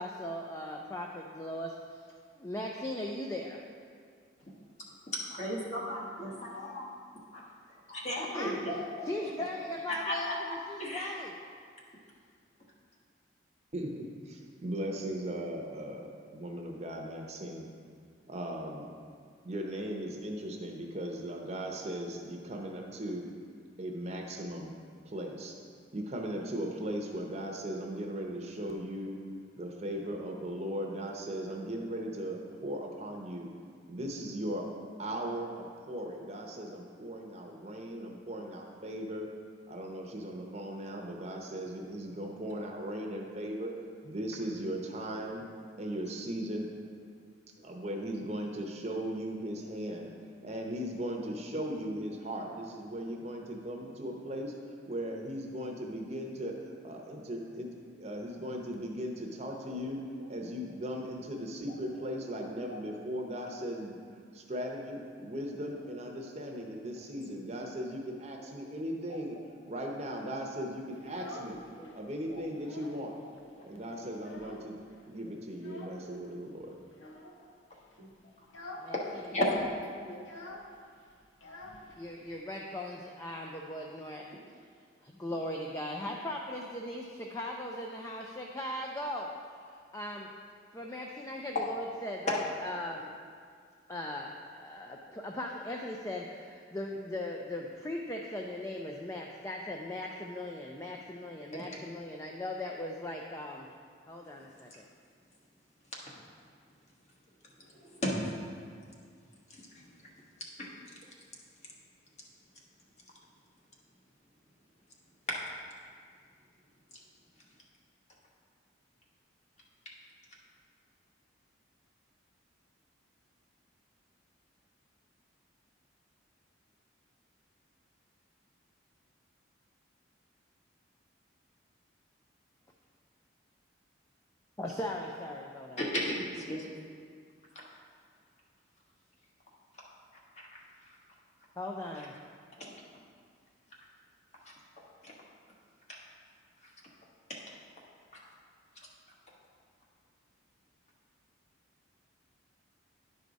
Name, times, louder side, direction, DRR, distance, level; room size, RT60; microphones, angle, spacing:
voice 1, 0.0-2.0 2.4-3.6 4.4-4.6 8.2-8.5 9.1-11.3 78.8-79.3 81.9-84.3 85.0-89.3 89.6-90.3 90.7-93.1 93.9-103.7 104.1-104.9 134.6-135.8 141.6-142.1, left 1 dB, 15° left, 0 dB, 0.4 m, -39 dB
voice 2, 5.3-6.9 7.3-7.4 7.9-9.1 9.4-9.5 9.9-11.2 62.4-62.8 71.7-71.9 72.3-72.4 78.0-78.1 79.3-80.3 101.5-101.6 107.8-108.3 110.6-110.7 115.3-115.4 135.8-136.7 137.5-137.6 140.4-140.5 142.6-142.7 144.4-144.5 145.0-145.1, left 1 dB, 35° left, -3 dB, 1.3 m, -35 dB
voice 3, 14.3-17.7 18.3-18.9 19.4-23.3 23.8-24.7 25.0-25.5 25.9-29.2 29.6-33.5 33.9-34.7 35.0-39.3 39.7-43.7 44.0-45.4 45.8-46.7 47.6-50.1 50.4-54.5 54.9-57.7 58.0-60.0 60.3-63.9 64.3-69.4 69.7-71.6 71.9-73.1 73.6-74.7 75.1-76.7, equal, 35° right, 1 dB, 0.8 m, -38 dB
Child speech kid speaking, 70.9-72.0 72.3-73.1 73.4-73.5 73.8-74.9 75.5-76.0 76.9-77.4 77.8-78.0 78.4-79.0 79.2-79.3 79.5-82.3, left 2 dB, 85° left, 0.8 m, -48 dB
10.5 x 4.8 x 4.0 m, 2.1 s
head